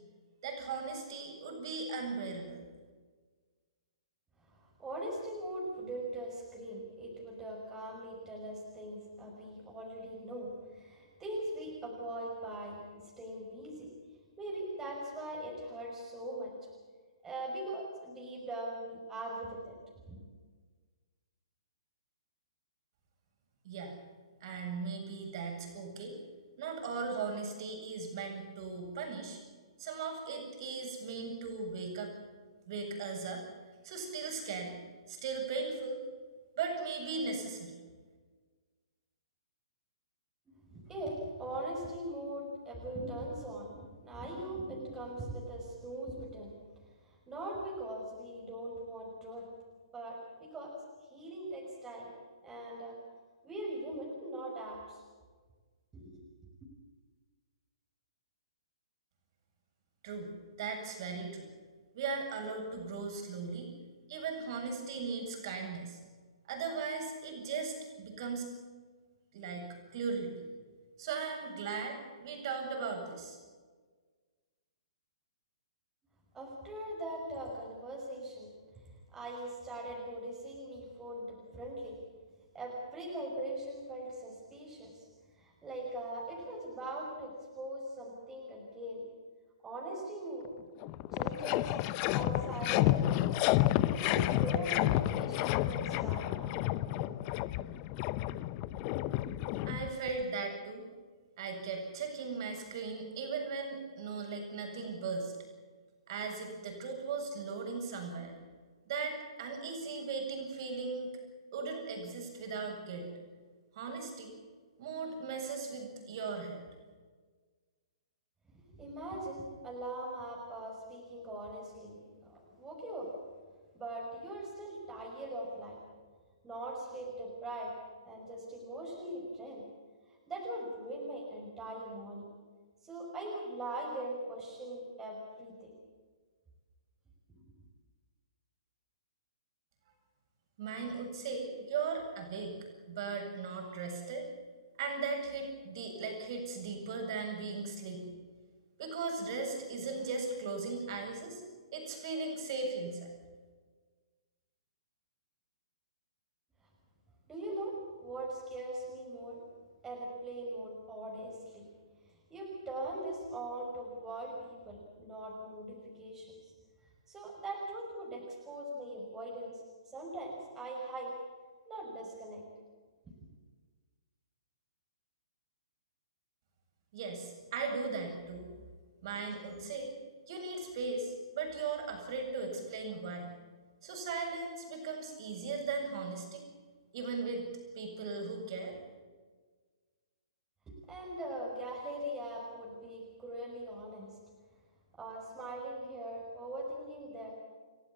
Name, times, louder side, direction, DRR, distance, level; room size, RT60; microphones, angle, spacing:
voice 1, 0.4-2.6 23.6-24.0 24.4-26.2 26.6-29.4 29.8-32.1 32.7-33.4 33.8-34.8 35.1-36.0 36.6-37.7 60.0-61.5 61.9-63.7 64.1-66.0 66.5-68.5 69.3-70.5 71.0-73.4 99.7-100.8 101.4-105.4 106.1-108.4 108.9-111.2 111.5-113.1 113.7-114.4 114.8-116.6 140.6-142.6 142.9-144.3 144.8-148.1 148.8-151.4 151.7-153.1 176.9-178.5 179.0-179.9 180.3-183.3 183.8-186.4 186.9-187.5 187.8-188.8, right 4 dB, 45° right, 3 dB, 7.9 m, -38 dB
voice 2, 4.5-12.8 13.2-13.9 14.4-16.5 17.2-19.8 20.1-20.3 40.7-46.5 47.1-49.5 49.9-50.7 51.1-52.1 52.4-53.0 53.4-55.0 55.9-56.2 76.3-78.5 79.1-82.0 82.5-85.1 85.4-89.0 89.6-90.5 91.1-93.3 93.9-96.6 118.5-123.1 123.7-125.8 126.4-127.7 128.0-129.6 130.3-132.3 132.8-135.7 157.3-159.5 159.8-161.7 162.3-166.4 167.1-169.6 169.9-171.1 171.7-172.4 190.7-194.1 195.0-197.3, right 1 dB, 10° right, -3 dB, 5.9 m, -41 dB
sound 1, 90.5-90.6 90.8-100.2, left 15 dB, 30° left, 0.7 m, -30 dB
30.0 x 15.0 x 8.8 m, 1.4 s
hypercardioid pair, 150°, 3 cm